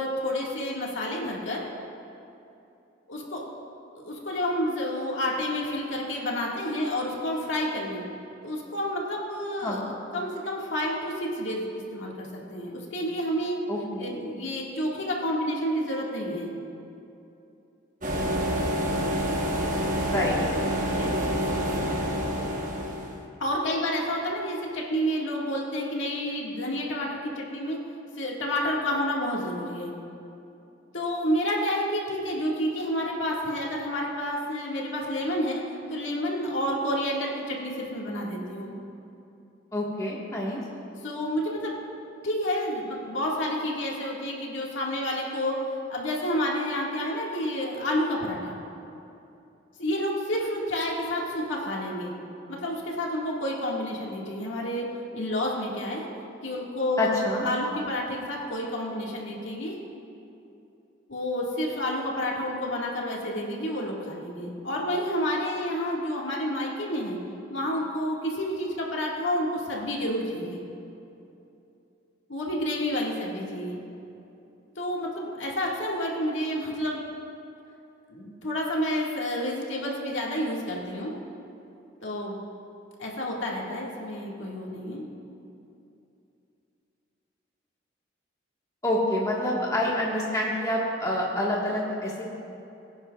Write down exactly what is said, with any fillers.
थोड़े से मसाले भरकर उसको उसको जब हम स आटे में फिल करके बनाते हैं और उसको हम फ्राई कर लें, तो उसको हम मतलब हाँ, कम से कम फ़ाइव टू सिक्स डेज़ इस्तेमाल कर सकते हैं। उसके लिए हमें ओके। अ, ये चोखे का कॉम्बिनेशन की ज़रूरत नहीं है। राइट। और कई बार ऐसा होता है ना, जैसे चटनी में लोग बोलते हैं कि नहीं, धनिया टमाटर की चटनी में से टमाटर का होना बहुत ज़रूरी है। तो मेरा क्या है कि ठीक है, जो चीज़ें हमारे पास है, अगर हमारे पास मेरे पास लेमन है, तो लेमन और कोरिएंडर की चटनी सिर्फ़ मैं बना देती हूँ। Okay, nice. सो मुझे मतलब ठीक है, ब बहुत सारी चीज़ें ऐसे होती हैं कि जो सामने वाले को, अब जैसे हमारे यहाँ क्या है ना कि आलू का पराठा, ये लोग सिर्फ़ चाय के साथ सूखा खा लेंगे, मतलब उसके साथ उनको कोई कॉम्बिनेशन नहीं चाहिए। हमारे इन-लॉज़ में क्या है कि उनको अच्छा। आलू के पराठे के साथ कोई कॉम्बिनेशन नहीं चाहिए। वो सिर्फ़ आलू का पराठा उनको बनाकर वैसे दे दीजिए, वो लोग खा लेंगे। और वहीं हमारे यहाँ जो हमारे मायके में है, वहाँ उनको किसी भी चीज़ का पराठा हो, उनको सब्ज़ी ज़रूर चाहिए, वो भी ग्रेवी वाली सब्ज़ी चाहिए। तो मतलब ऐसा अक्सर हुआ है कि मुझे मतलब थोड़ा-सा मैं स वेजिटेबल्स भी ज़्यादा यूज़ करती हूँ, तो ऐसा होता रहता है, इसमें कोई वो नहीं है। ओके, मतलब आई अंडरस्टैंड कि आप अ, अलग-अलग ऐसे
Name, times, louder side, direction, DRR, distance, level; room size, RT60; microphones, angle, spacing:
voice 1, 0.0-1.6 3.1-3.4 4.0-8.1 8.4-9.8 10.1-13.6 14.0-16.5 21.0-21.7 23.4-27.8 28.2-29.9 30.9-35.6 35.9-38.7 41.0-41.8 42.2-45.6 45.9-48.6 49.8-52.1 52.5-54.9 55.1-56.1 56.4-59.8 61.1-67.2 67.5-70.6 72.3-73.8 74.8-77.0 78.1-81.1 82.0-82.4 83.0-85.0, equal, 85° left, -3 dB, 1.9 m, -29 dB
voice 2, 13.7-14.1 20.1-20.4 39.7-40.6 57.0-57.4 88.8-92.3, left 1 dB, 15° left, -5 dB, 1.5 m, -27 dB
sound 1, 18.0-23.2, equal, 40° right, 1.1 m, -27 dB
22.5 x 9.9 x 2.4 m, 2.8 s
head